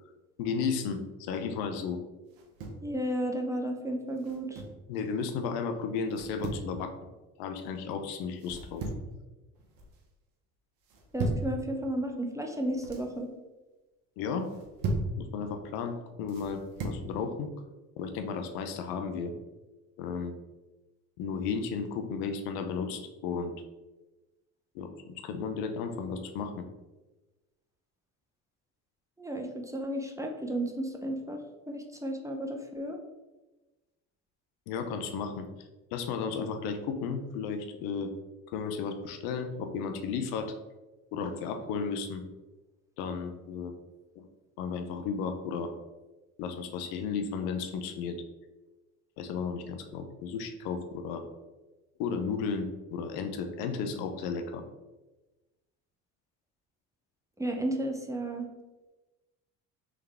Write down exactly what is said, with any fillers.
genießen, sage ich mal so. Ja, ja, der war da auf jeden Fall gut. Ne, wir müssen aber einmal probieren, das selber zu überbacken. Da habe ich eigentlich auch ziemlich Lust drauf. Ja, das können wir auf jeden Fall mal machen. Vielleicht ja nächste Woche. Ja, muss man einfach planen, gucken wir mal, was wir brauchen. Aber ich denke mal, das meiste haben wir. Ähm, nur Hähnchen, gucken, welches man da benutzt. Und ja, sonst könnte man direkt anfangen, das zu machen. Ja, ich würde sagen, ich schreibe dir dann sonst einfach, wenn ich Zeit habe dafür. Ja, kannst du machen. Lass mal uns einfach gleich gucken. Vielleicht äh, können wir uns hier was bestellen, ob jemand hier liefert oder ob wir abholen müssen. Dann äh, fahren wir einfach rüber oder lass uns was hier hinliefern, wenn es funktioniert. Ich weiß aber noch nicht ganz genau, ob wir Sushi kaufen oder, oder Nudeln oder Ente. Ente ist auch sehr lecker. Ja, Ente ist ja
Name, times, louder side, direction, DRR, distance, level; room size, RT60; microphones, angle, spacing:
voice 1, 0.4-2.0 4.9-6.9 7.4-8.8 14.2-14.5 15.2-17.5 18.0-19.3 20.0-20.3 21.2-23.5 24.7-26.6 34.7-35.5 35.9-38.1 38.5-40.5 41.1-42.2 43.0-43.7 44.2-44.3 44.6-45.7 46.4-48.2 49.2-51.2 52.0-54.6, left 5 dB, 80° left, 7 dB, 0.6 m, -34 dB
sound 1, 2.3-2.9 4.2-4.8 6.1-6.7 8.4-9.1 9.5-10.0 10.8-11.5 12.6-13.1 14.4-15.2 16.3-17.0, right 2 dB, 70° right, 1.0 m, -36 dB
voice 2, 2.8-4.6 11.1-13.3 29.2-31.4 31.7-33.0 57.4-58.5, right 1 dB, 10° right, 2 dB, 0.5 m, -33 dB
3.6 x 3.4 x 3.4 m, 1.1 s
supercardioid pair, 80°, 37 cm